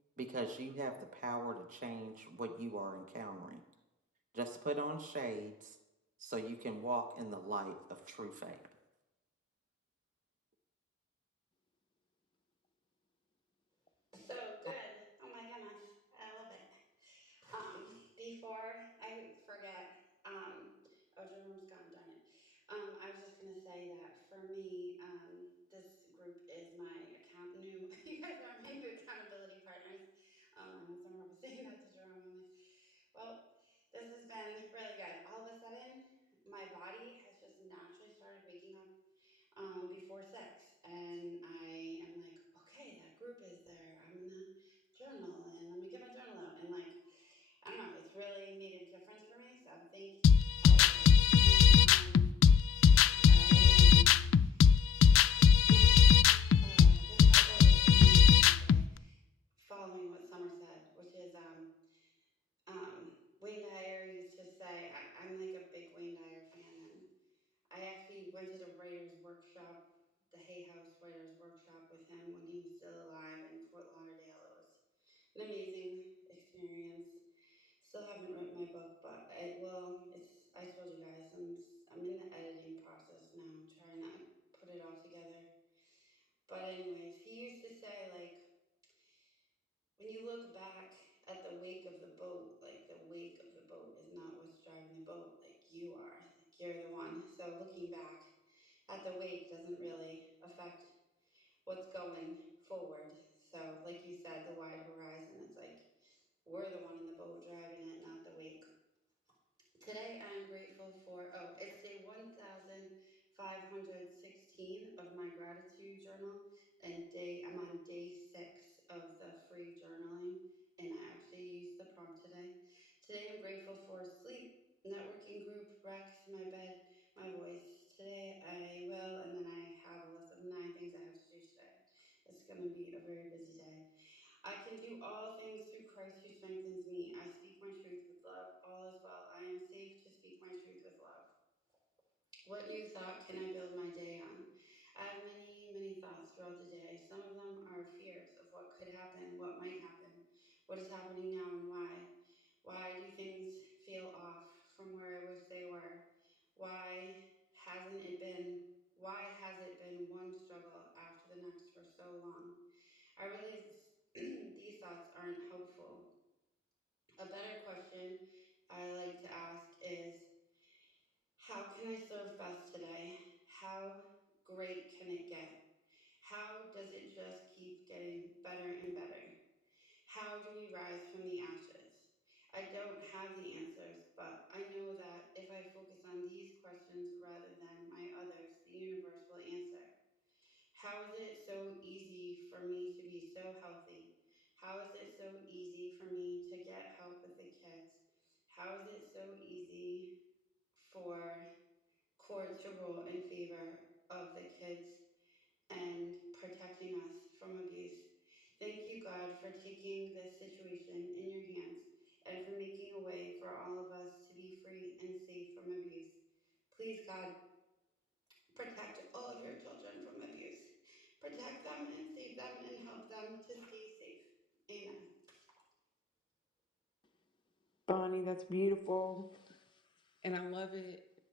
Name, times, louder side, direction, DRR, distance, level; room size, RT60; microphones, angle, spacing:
voice 1, 0.2-3.6 4.3-5.7 6.2-8.6, right 2 dB, 40° right, 7 dB, 0.8 m, -41 dB
voice 2, 14.1-36.1 36.5-38.9 39.2-50.3 50.6-52.3 53.1-54.8 55.6-59.2 59.6-62.1 62.7-67.0 67.7-69.8 70.3-74.7 75.0-77.0 77.4-81.6 81.9-84.2 84.5-85.5 85.8-86.2 86.5-88.4 89.0-89.3 90.0-100.9 101.3-105.7 106.0-108.7 109.8-120.4 120.8-124.5 124.8-138.0 138.2-141.2 142.4-158.6 159.0-163.8 164.1-166.0 167.2-170.3 170.6-171.0 171.4-174.1 174.4-175.5 175.9-179.3 179.7-189.9 190.3-197.8 198.5-200.1 200.8-201.6 202.2-203.8 204.1-205.0 205.2-211.8 212.0-216.0 216.7-217.3 218.6-224.3 224.7-225.5, right 1 dB, 20° right, -3 dB, 4.4 m, -51 dB
sound 1, 50.2-58.8, left 7 dB, 90° left, 0.3 m, -22 dB
voice 3, 227.9-229.6 230.2-231.0, left 2 dB, 25° left, 8 dB, 0.6 m, -38 dB
16.5 x 7.7 x 3.3 m, 0.96 s
head